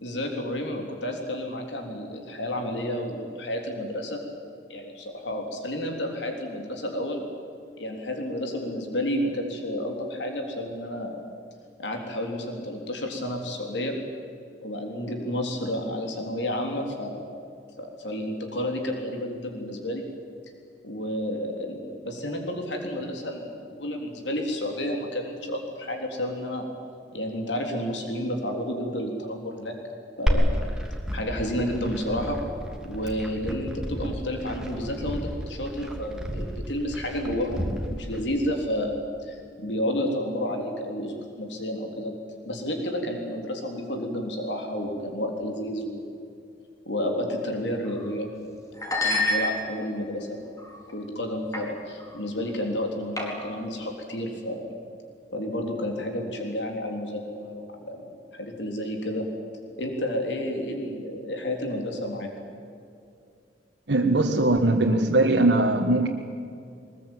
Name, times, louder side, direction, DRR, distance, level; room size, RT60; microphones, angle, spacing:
voice 1, 0.0-4.2 4.7-7.2 7.8-11.2 11.8-14.0 14.6-17.3 17.8-20.0 20.8-26.7 27.1-29.7 30.2-30.6 31.1-32.4 32.8-39.0 39.2-42.1 42.5-46.0 46.9-48.3 49.0-50.4 50.9-54.7 55.3-58.1 58.3-59.3 59.8-62.3, left 1 dB, 90° left, 3 dB, 3.6 m, -31 dB
Glass, 30.3-38.2, equal, 5° right, 2.8 m, -30 dB
sound 1, 47.8-48.1 48.8-50.0 50.6-50.9 51.5-51.7 52.0-52.2 53.2-53.6, left 1 dB, 20° left, 4.7 m, -28 dB
voice 2, 63.9-66.1, right 2 dB, 70° right, 0 dB, 1.7 m, -20 dB
23.0 x 21.0 x 9.2 m, 2.4 s
head